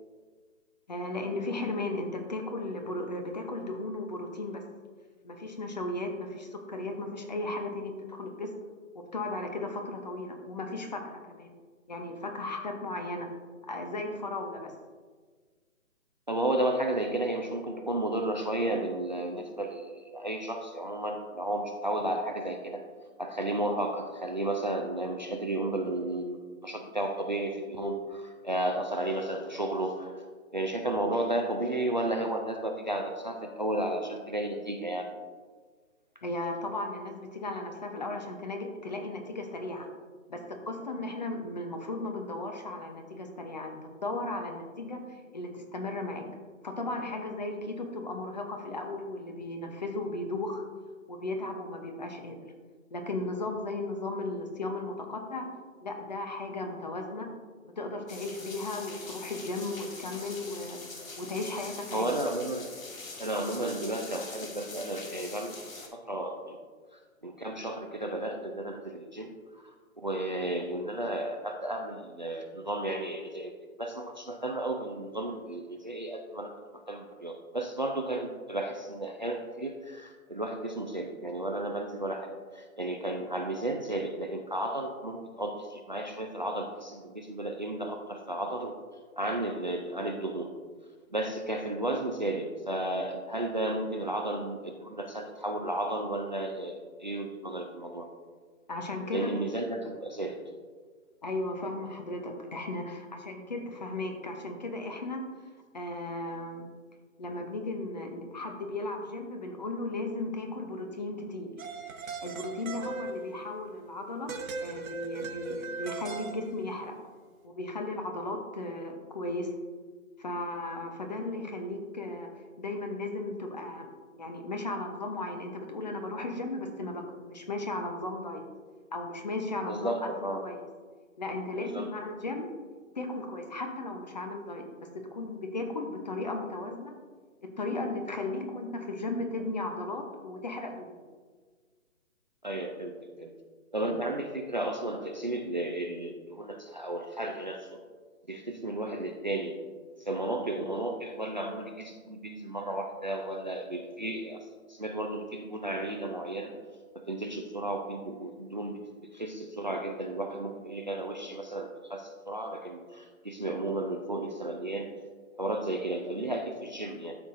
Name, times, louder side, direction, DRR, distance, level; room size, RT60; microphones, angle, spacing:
voice 1, 0.9-4.6 5.2-8.5 8.9-11.5 11.9-13.3 13.6-14.7 36.2-39.9 40.3-45.1 45.3-46.3 46.6-50.6 51.1-52.5 52.9-55.5 55.8-57.3 57.6-60.8 61.2-62.1 98.7-99.3 101.2-105.3 105.7-106.7 107.2-111.6 112.2-116.9 117.4-119.5 120.2-122.3 122.6-128.4 128.9-130.0 130.4-130.6 131.2-132.5 132.9-136.9 137.6-141.0, left 2 dB, 30° left, 4 dB, 0.7 m, -36 dB
voice 2, 16.3-22.8 23.2-30.1 30.5-35.1 61.9-62.7 63.2-65.5 65.9-66.6 67.2-69.3 70.0-73.5 73.8-88.7 89.2-90.5 91.1-96.7 97.0-98.1 99.1-100.4 129.7-130.4 131.6-131.9 142.4-143.3 143.7-147.8 148.3-149.6 150.1-154.4 154.7-156.5 157.1-158.7 159.1-164.9 165.4-167.1, right 1 dB, 35° right, 4 dB, 0.4 m, -33 dB
sound 1, 58.1-65.9, left 3 dB, 70° left, 1.7 m, -44 dB
sound 2, 111.6-113.6 114.3-116.8, right 3 dB, 75° right, 1.1 m, -38 dB
12.5 x 5.8 x 2.5 m, 1.5 s
hypercardioid pair, 165°, 41 cm